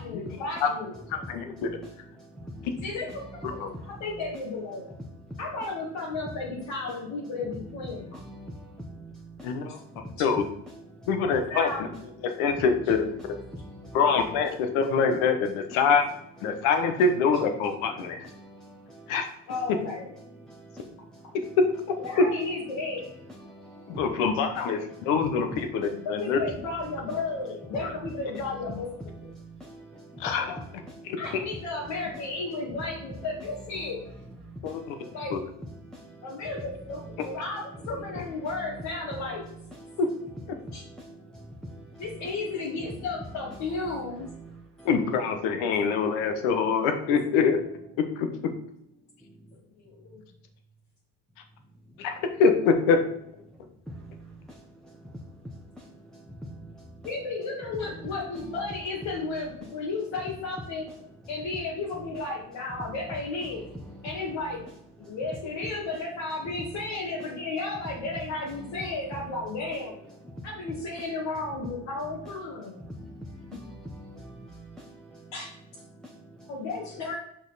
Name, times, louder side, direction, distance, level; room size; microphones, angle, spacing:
voice 1, 0.0-0.9 2.8-3.1 3.3-3.6 3.9-4.9 5.4-8.2 10.2-10.3 11.5-11.9 19.5-20.1 22.0-23.0 24.1-24.2 26.1-28.9 29.2-29.3 30.6-30.7 31.2-34.0 35.0-35.3 36.2-39.5 40.7-40.8 42.0-44.3 49.8-50.2 57.0-60.9 61.3-63.6 64.0-64.6 65.0-70.0 70.4-72.8 75.3-75.4 76.5-77.2, left 3 dB, 65° left, 1.8 m, -33 dB
voice 2, 1.1-1.7 2.6-2.7 3.6-3.7 9.4-9.8 10.2-10.4 11.1-11.7 12.3-13.4 13.9-16.1 16.4-18.3 19.1-19.3 21.6-21.7 23.9-26.4 30.2-30.6 31.0-31.2 34.6-34.9 35.3-35.4 40.0-40.1 44.8-47.6 48.2-48.3 52.0-52.1 52.4-53.0, left 5 dB, 85° left, 1.2 m, -24 dB
voice 3, 2.2-2.7 3.5-3.9 8.1-10.1 13.5-14.0 16.5-16.6 18.2-19.2 20.4-20.9 21.1-21.2 23.4-24.2 29.3-30.3 30.9-31.1 34.4-35.2 35.9-36.3 39.8-40.0 40.5-42.0 43.9-44.0 44.8-44.9 53.9-54.2 54.8-54.9 55.8-55.9 56.3-56.8 63.9-64.0 68.7-68.8 72.8-75.3 76.0-76.5, equal, ahead, 0.9 m, -44 dB
6.2 x 5.2 x 4.0 m
cardioid pair, 105°, 47 cm